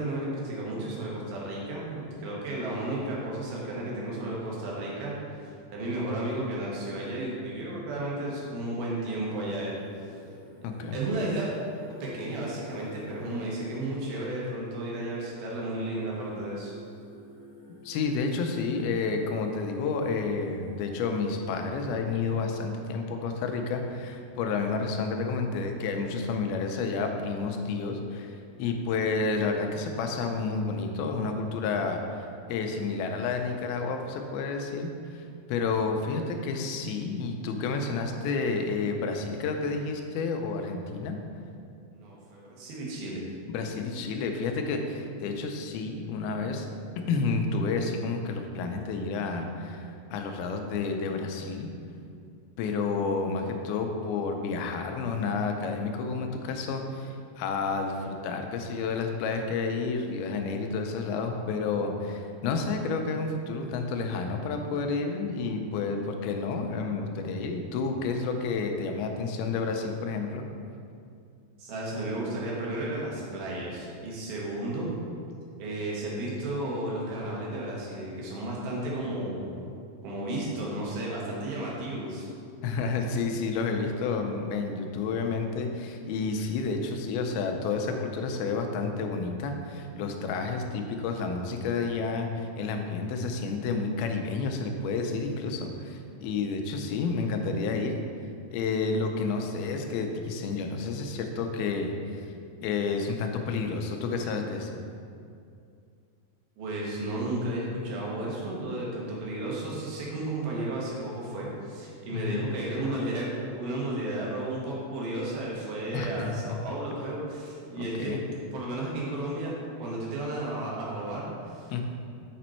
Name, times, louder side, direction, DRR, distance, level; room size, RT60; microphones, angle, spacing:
voice 1, 0.0-9.8 10.1-10.2 10.9-11.5 12.0-16.7 41.9-43.2 71.6-74.9 75.6-79.7 80.0-82.3 106.6-118.2 118.5-121.8, right 1 dB, 90° right, -4 dB, 3.2 m, -33 dB
Singing, 8.5-21.9, left 1 dB, 65° right, 2.7 m, -49 dB
voice 2, 10.6-11.0 17.8-41.2 43.5-46.7 47.1-51.7 52.6-70.4 82.6-98.0 98.5-102.3 102.6-104.8 112.1-112.4 115.9-116.4 117.8-118.2 121.7-121.8, left 4 dB, 90° left, 4 dB, 2.6 m, -30 dB
7.0 x 5.1 x 4.3 m, 2.4 s
omnidirectional pair, 4.2 m